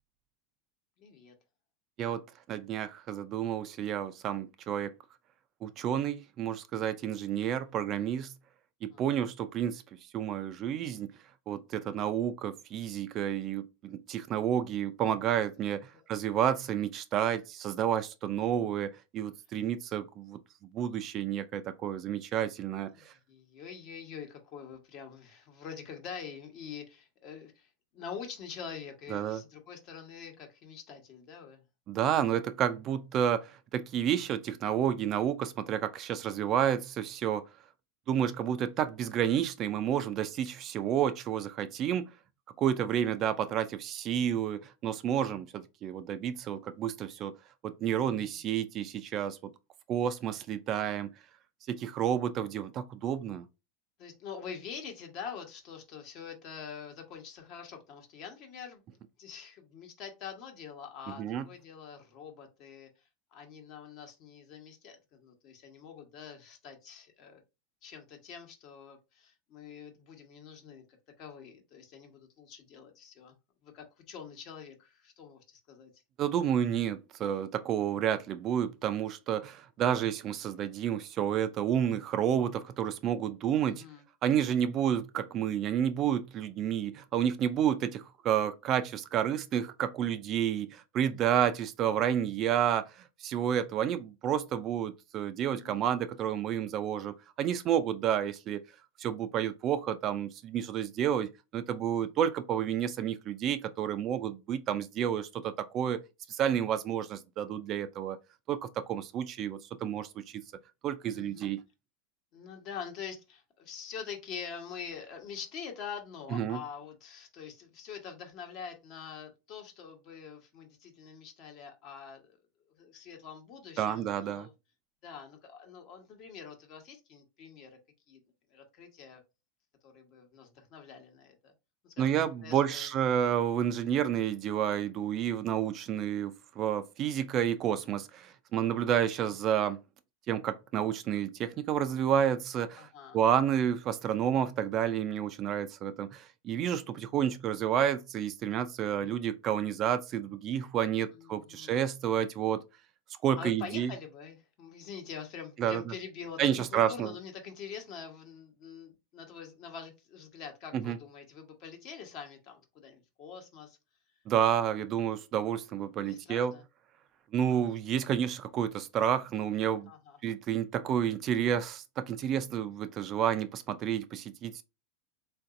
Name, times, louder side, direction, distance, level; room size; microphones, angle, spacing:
voice 1, 1.0-1.3 8.9-9.0 15.9-16.0 22.9-31.6 38.5-38.6 48.0-48.2 54.0-58.8 59.2-62.9 63.3-67.4 67.8-70.8 71.2-73.3 73.6-75.9 83.7-84.0 95.6-96.2 101.9-102.1 111.1-111.5 112.3-122.4 122.8-124.5 125.0-127.8 128.1-128.2 128.5-129.2 129.8-131.5 131.8-132.1 132.4-133.0 142.8-143.2 151.1-151.9 153.4-163.8 166.0-166.6 169.9-170.2, left 7 dB, 45° left, 1.1 m, -45 dB
voice 2, 2.5-4.9 5.6-8.3 8.8-9.8 10.1-11.1 11.5-20.4 20.7-23.1 29.1-29.4 31.9-37.4 38.1-42.1 42.6-47.3 47.6-49.5 49.9-51.1 51.7-53.4 61.2-61.4 76.2-83.8 84.2-92.9 93.2-98.6 99.0-106.0 106.3-108.2 108.5-110.4 110.8-111.6 116.3-116.6 123.8-124.5 132.0-139.8 140.3-142.9 143.1-152.6 153.2-153.9 155.6-155.8 156.4-157.1 160.7-161.0 164.3-166.5 167.3-169.9 170.2-174.6, right 9 dB, 40° right, 0.3 m, -30 dB
3.8 x 2.5 x 2.5 m
supercardioid pair, 125°, 0 cm